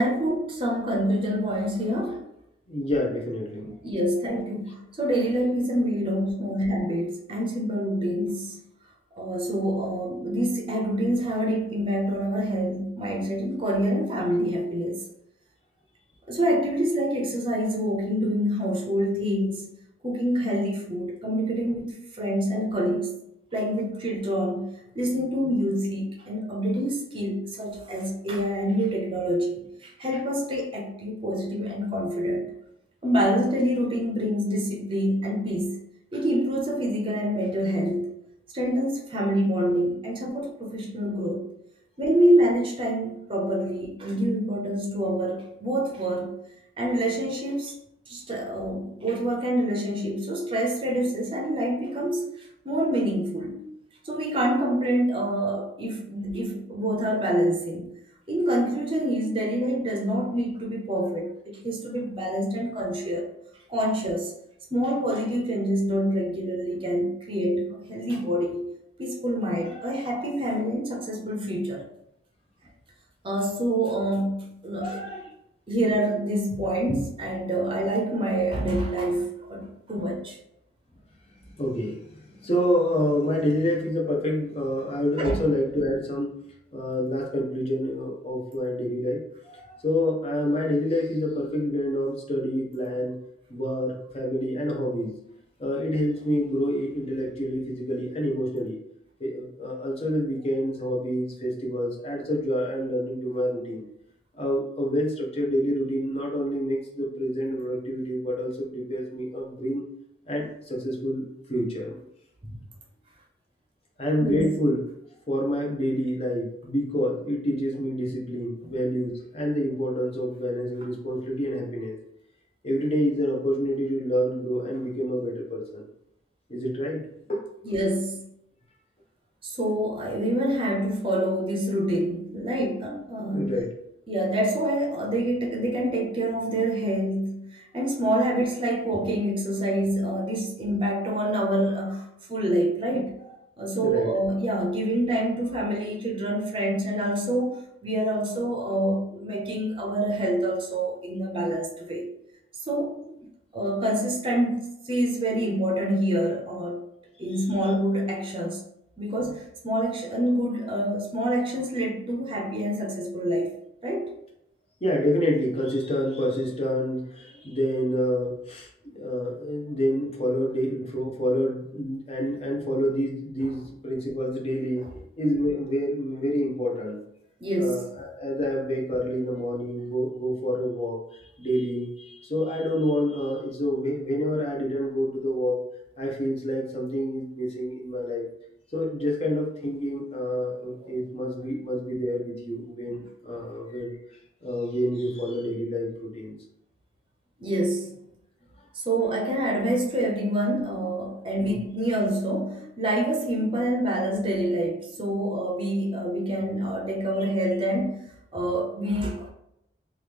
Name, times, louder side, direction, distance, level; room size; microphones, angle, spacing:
voice 1, 0.0-2.2 3.8-8.6 9.2-15.0 16.3-19.6 20.0-23.2 23.5-24.7 24.9-32.5 33.0-35.8 36.1-38.1 38.5-41.5 42.0-46.3 46.8-47.7 48.1-53.7 54.0-57.9 58.3-63.3 63.7-64.3 64.7-68.7 69.0-71.8 73.2-75.1 75.7-80.4 85.2-85.4 112.5-112.6 114.2-114.4 127.6-128.3 129.4-133.6 134.1-143.1 143.6-152.1 152.7-153.0 153.5-156.8 157.2-158.6 159.0-163.5 163.8-164.1 177.4-177.9 193.2-193.4 197.4-197.9 198.7-208.0 208.3-209.3, right 1 dB, 30° right, 0.6 m, -26 dB
voice 2, 2.7-3.8 44.1-44.2 66.7-66.8 69.6-69.9 74.8-75.3 81.6-82.0 82.3-86.4 86.7-93.2 93.5-95.2 95.6-98.8 99.2-103.9 104.3-109.8 110.3-112.0 114.0-114.8 115.3-122.0 122.6-125.8 126.5-127.7 132.9-133.0 133.3-133.7 143.2-143.4 143.8-144.1 164.8-174.9 175.2-177.0 177.6-185.6 186.0-188.2 188.7-194.0 194.4-196.4 201.4-201.6, equal, 30° left, 0.7 m, -28 dB
3.1 x 2.4 x 3.4 m
head